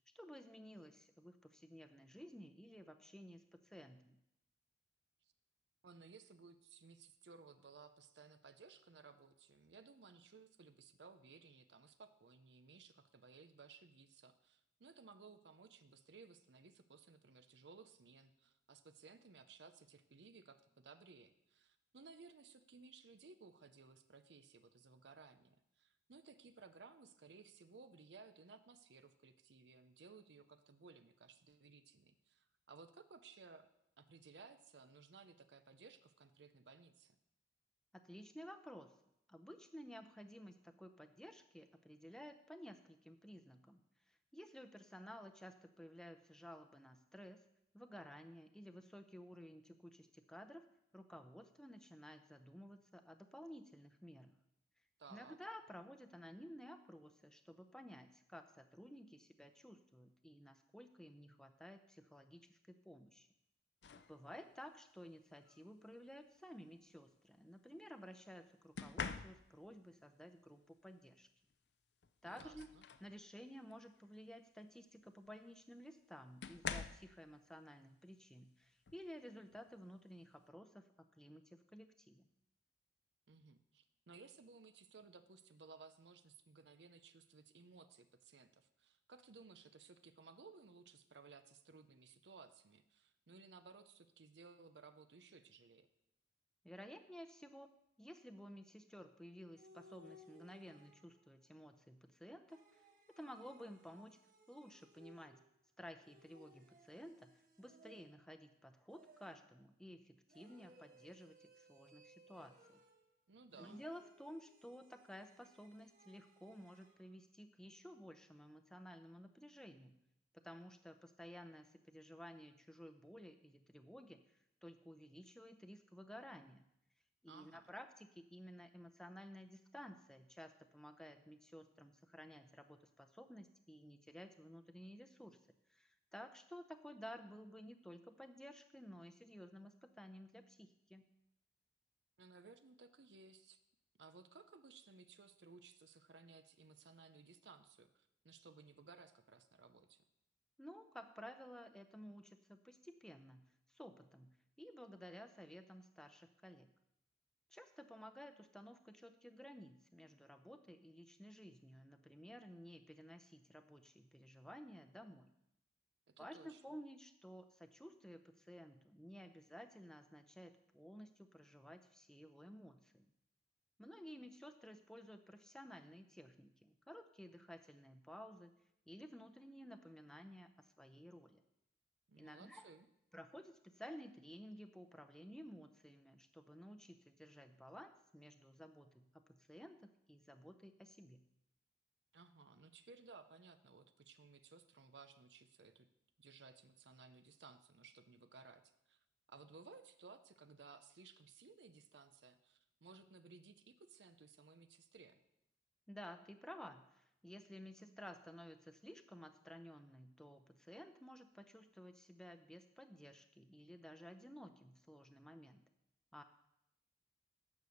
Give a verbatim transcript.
Что бы изменилось в их повседневной жизни или в общении с пациентами? Ой, ну если бы у медсестер вот была постоянная поддержка на работе, я думаю, они чувствовали бы себя увереннее там, и спокойнее, меньше как-то боялись бы ошибиться. Но это могло бы помочь им быстрее восстановиться после, например, тяжелых смен, а с пациентами общаться терпеливее, как-то подобрее. Но, наверное, все-таки меньше людей бы уходило из профессии вот из-за выгорания. Ну и такие программы, скорее всего, влияют и на атмосферу в коллективе, делают ее как-то более, мне кажется, доверительной. А вот как вообще определяется, нужна ли такая поддержка в конкретной больнице? Отличный вопрос. Обычно необходимость такой поддержки определяют по нескольким признакам. Если у персонала часто появляются жалобы на стресс, выгорание или высокий уровень текучести кадров, руководство начинает задумываться о дополнительных мерах. Так, Иногда проводят анонимные опросы, чтобы понять, как сотрудники себя чувствуют и насколько им не хватает психологической помощи. Бывает так, что инициативу проявляют сами медсестры, например, обращаются к руководству с просьбой создать группу поддержки. Также ясно. на решение может повлиять статистика по больничным листам из-за психоэмоциональных причин или результаты внутренних опросов о климате в коллективе. Мгм. Но если бы у медсестер, допустим, была возможность мгновенно чувствовать эмоции пациентов, как ты думаешь, это все-таки помогло бы им лучше справляться с трудными ситуациями? Ну или наоборот, все-таки сделало бы работу еще тяжелее? Вероятнее всего, если бы у медсестер появилась способность мгновенно чувствовать эмоции пациентов, это могло бы им помочь лучше понимать страхи и тревоги пациента, быстрее находить подход к каждому и эффективнее поддерживать их в сложных ситуациях. Ну да. Но дело в том, что такая способность легко может привести к еще большему эмоциональному напряжению, потому что постоянное сопереживание чужой боли или тревоги только увеличивает риск выгорания. И на Ага. практике именно эмоциональная дистанция часто помогает медсестрам сохранять работоспособность и не терять внутренние ресурсы. Так что такой дар был бы не только поддержкой, но и серьезным испытанием для психики. Ну, наверное, так и есть. А вот как обычно медсестры учатся сохранять эмоциональную дистанцию, ну, чтобы не выгорать как раз на работе? Ну, как правило, этому учатся постепенно, с опытом и благодаря советам старших коллег. Часто помогает установка четких границ между работой и личной жизнью, например, не переносить рабочие переживания домой. Это Важно точно. помнить, что сочувствие пациенту не обязательно означает полностью проживать все его эмоции. Многие медсестры используют профессиональные техники, короткие дыхательные паузы или внутренние напоминания о своей роли. Иногда Молодцы. проходят специальные тренинги по управлению эмоциями, чтобы научиться держать баланс между заботой о пациентах и заботой о себе. Ага, ну теперь да, понятно, вот почему медсестрам важно учиться эту держать эмоциональную дистанцию, но чтобы не выгорать. А вот бывают ситуации, когда слишком сильная дистанция может навредить и пациенту, и самой медсестре. Да, ты права. Если медсестра становится слишком отстраненной, то пациент может почувствовать себя без поддержки или даже одиноким в сложный момент. А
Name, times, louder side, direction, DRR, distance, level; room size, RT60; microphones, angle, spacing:
voice 1, 0.1-4.2 38.0-38.9 39.3-47.4 47.7-50.7 50.9-54.4 55.1-62.6 62.8-63.3 64.1-71.3 72.2-72.7 73.0-80.8 81.2-82.3 96.6-97.7 98.0-102.8 103.2-104.2 104.5-105.4 105.8-107.3 107.6-112.8 113.6-119.9 120.4-124.2 124.6-126.6 127.2-135.4 135.7-141.0 150.6-153.4 153.7-154.3 154.6-156.7 157.5-165.3 166.2-173.1 173.8-178.5 178.9-180.5 180.8-181.4 182.2-182.7 183.1-191.2 205.9-215.6 216.1-216.2, equal, 5° left, 7 dB, 0.6 m, -55 dB
voice 2, 5.8-33.7 34.0-37.2 55.0-55.4 72.2-72.8 83.3-95.9 113.3-113.8 127.3-127.7 142.2-143.6 144.0-150.0 166.2-166.6 182.1-182.9 192.1-195.9 196.2-198.6 198.9-199.0 199.3-205.2, right 4 dB, 90° right, 11 dB, 0.6 m, -60 dB
sound 1, 63.8-64.2 65.4-65.7 68.7-69.7 71.5-71.6 72.0-73.1 73.6-73.9 75.3-75.4 76.4-77.1 78.9-79.0 79.5-79.8, left 6 dB, 80° left, 0.5 m, -46 dB
sound 2, 99.6-101.3 102.5-105.6 106.0-108.4 108.9-109.6 110.3-113.1 113.5-117.0, equal, 50° right, 1.2 m, -65 dB
9.6 x 6.7 x 6.5 m, 0.80 s
head